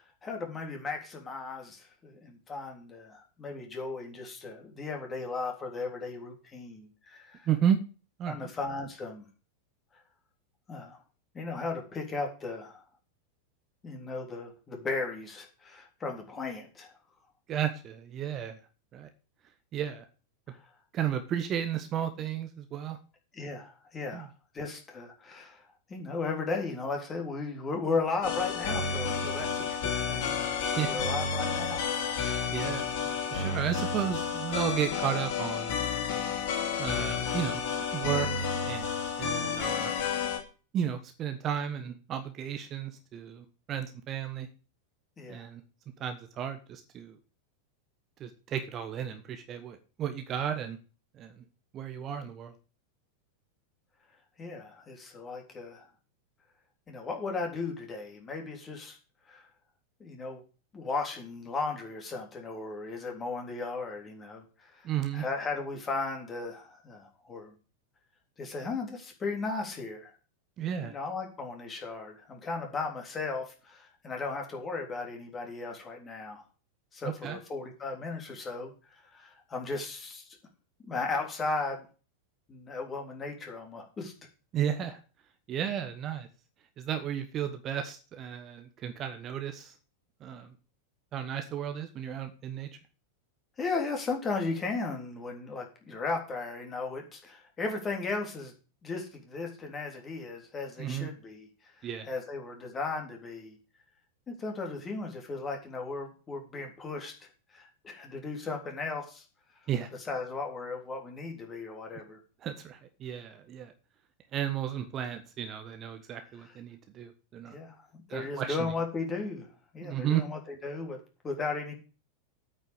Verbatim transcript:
How to maybe maximize and find uh, maybe joy in just uh, the everyday life or the everyday routine. Mhm. Trying to find some, uh, you know, how to pick out the, you know, the the berries from the plant. Gotcha, yeah, right. Yeah. Ap Kind of appreciating the small things as well. Yeah, yeah. Yeah. Just uh, you know, every day. You know, like I said, we we're, we're alive right now, so so that's a good thing. We're Yeah, alive right now. yeah, for sure. I suppose we all get caught up on, uh, you know, work and, uh, you know, spending time and obligations to friends and family, Yeah, and sometimes it's hard just to to take it all in and appreciate what what you got and and where you are in the world. yeah. It's like uh, you know, what would I do today? Maybe it's just you know washing laundry or something, or is it mowing the yard? You know, Mhm. how how do we find uh, uh or they say, huh, that's pretty nice here. You Yeah. know, I like mowing this yard. I'm kind of by myself, and I don't have to worry about anybody else right now. So for Okay. forty-five minutes or so, I'm just uh, outside, at one with nature almost. Yeah. Yeah, nice. Is that where you feel the best and can kinda notice, um, how nice the world is when you're out in nature? Yeah, yeah. Sometimes you can when like you're out there. You know, it's everything else is just existing as it is, as they Mhm. should be, Yeah. as they were designed to be. And sometimes with humans, it feels like you know we're we're being pushed to do something else Yeah. besides what we're what we need to be or whatever. That's right. Yeah, yeah. Animals and plants, you know, they know exactly what they need to do. They're not Yeah, they're they're not just doing questioning. what they do. Yeah, they're doing Mhm. what they do with without any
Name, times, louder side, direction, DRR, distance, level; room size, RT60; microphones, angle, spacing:
voice 1, 0.2-7.5 8.3-9.3 10.7-11.0 11.3-12.8 13.8-17.0 20.5-20.6 23.3-25.6 25.9-29.8 30.1-31.9 45.2-45.5 54.4-55.9 56.9-59.0 59.3-59.4 60.0-60.4 60.7-64.9 65.1-67.5 68.4-70.1 70.8-76.5 76.9-78.7 79.1-80.2 80.9-81.9 82.5-84.1 93.6-98.5 98.8-101.5 101.8-103.6 104.3-109.2 110.1-112.2 117.5-119.5 119.7-121.0 121.2-121.8, left 3 dB, 20° left, 2 dB, 3.5 m, -36 dB
voice 2, 7.5-7.8 8.2-8.5 17.5-18.6 18.9-19.1 19.7-20.0 20.9-23.0 24.1-24.3 30.7-31.0 32.2-35.7 36.8-37.6 37.9-38.9 39.2-40.0 40.7-44.5 45.3-45.6 46.0-47.2 48.2-50.8 51.1-51.4 51.7-52.5 64.8-65.2 70.6-70.9 77.0-77.4 84.5-85.0 85.5-86.3 86.8-89.8 90.2-90.5 91.1-92.7 100.8-101.1 101.8-102.1 109.7-109.9 112.4-113.7 114.3-117.5 118.1-118.7 119.8-120.2, right 9 dB, 30° right, 8 dB, 1.3 m, -33 dB
sound 1, 28.2-40.4, left 6 dB, 55° left, 2.5 m, -31 dB
9.0 x 6.5 x 8.3 m, 0.36 s
figure-of-eight pair, 90°, 0 cm